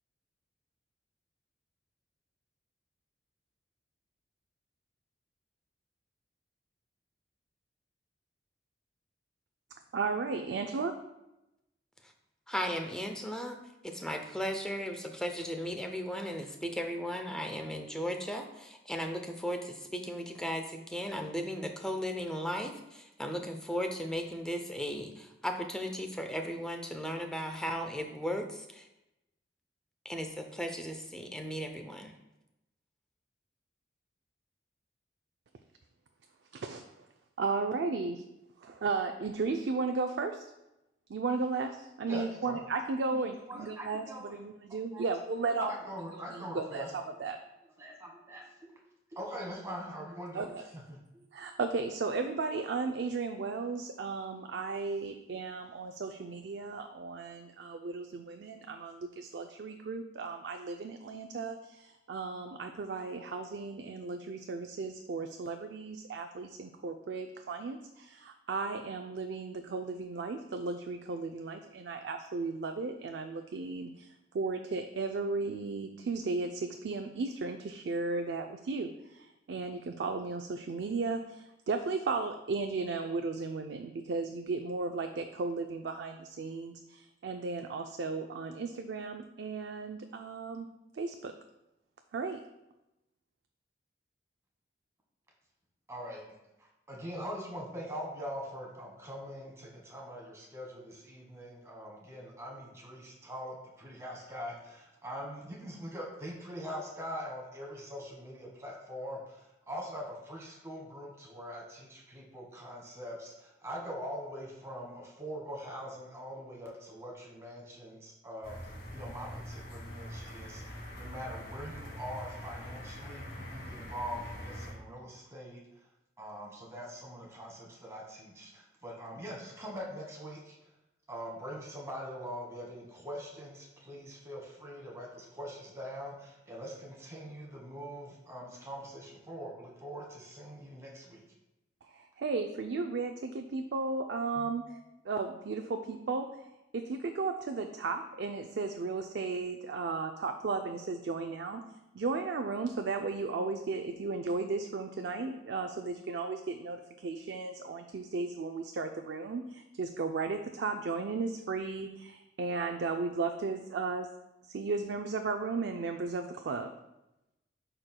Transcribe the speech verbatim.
All right, Angela. Hi, I'm Angela. It's my pleasure. It was a pleasure to meet everyone and to speak everyone. I am in Georgia, and I'm looking forward to speaking with you guys again. I'm living the co-living life. I'm looking forward to making this a opportunity for everyone to learn about how it works, and it's a pleasure to see and meet everyone. All righty. Uh, Idris, you want to go first? You want to go last? I mean, yeah, I can go or you want to go last, whatever you want to do. Yeah, we'll let all go, you go last. How about that? Okay, that's fine. However you want to do it. Okay, so everybody, I'm Adrienne Wells. Um, I am on social media on uh, Widows and Women. I'm on Lucas Luxury Group. Um, I live in Atlanta. Um, I provide housing and luxury services for celebrities, athletes, and corporate clients. I am living the co-living life, the luxury co-living life, and I absolutely love it. And I'm looking forward to every Tuesday at six p.m. Eastern to share that with you. And you can follow me on social media. Definitely follow Angie and on Widows and Women because you get more of like that co-living behind the scenes. And then also on Instagram and um, Facebook. All right. All right. Again, I just want to thank all of y'all for um, coming, taking time out of your schedule this evening. Um, again, I'm Idris Talib, the Pretty House Guy. Um, you can look up The Pretty House Guy on every social media platform. I also have a free school group to where I teach people concepts. I go all the way from affordable housing all the way up to luxury mansions. Uh, you know, my particular niche is no matter where you are financially, you can get involved in real estate. Um, so that's some of the concepts that I teach. But um, yeah, just come back next week. Um, bring somebody along. If you have any questions, please feel free to write those questions down. And let's continue to move um, this conversation forward. We look forward to seeing you next week. Hey, for you red ticket people, um, oh, beautiful people, if you could go up to the top and it says Real Estate uh, Talk Club and it says join now, join our room so that way you always get, if you enjoy this room tonight, uh, so that you can always get notifications on Tuesdays when we start the room. Just go right at the top, joining is free, and uh, we'd love to uh, see you as members of our room and members of the club.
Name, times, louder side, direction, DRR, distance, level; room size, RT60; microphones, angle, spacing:
voice 1, 9.9-11.0 36.5-36.8 37.4-38.2 38.6-40.5 41.1-45.7 46.1-46.9 47.2-47.4 50.3-50.6 51.3-74.1 74.3-90.7 90.9-91.3 92.1-92.4 141.9-146.3 146.7-151.6 151.9-164.1 164.5-166.7, right 4 dB, 75° right, 5 dB, 0.4 m, -35 dB
voice 2, 12.5-13.6 13.8-28.9 30.0-32.1, equal, 5° left, 4 dB, 0.5 m, -36 dB
voice 3, 42.1-42.7 43.1-45.1 45.6-47.2 47.8-48.5 49.1-50.5 50.7-51.4 95.9-96.2 96.9-125.6 126.2-130.6 131.1-141.2, equal, 15° right, -2 dB, 1.3 m, -43 dB
sound 1, 118.4-124.7, equal, 55° left, 2.1 m, -44 dB
11.0 x 4.4 x 2.2 m, 0.92 s
head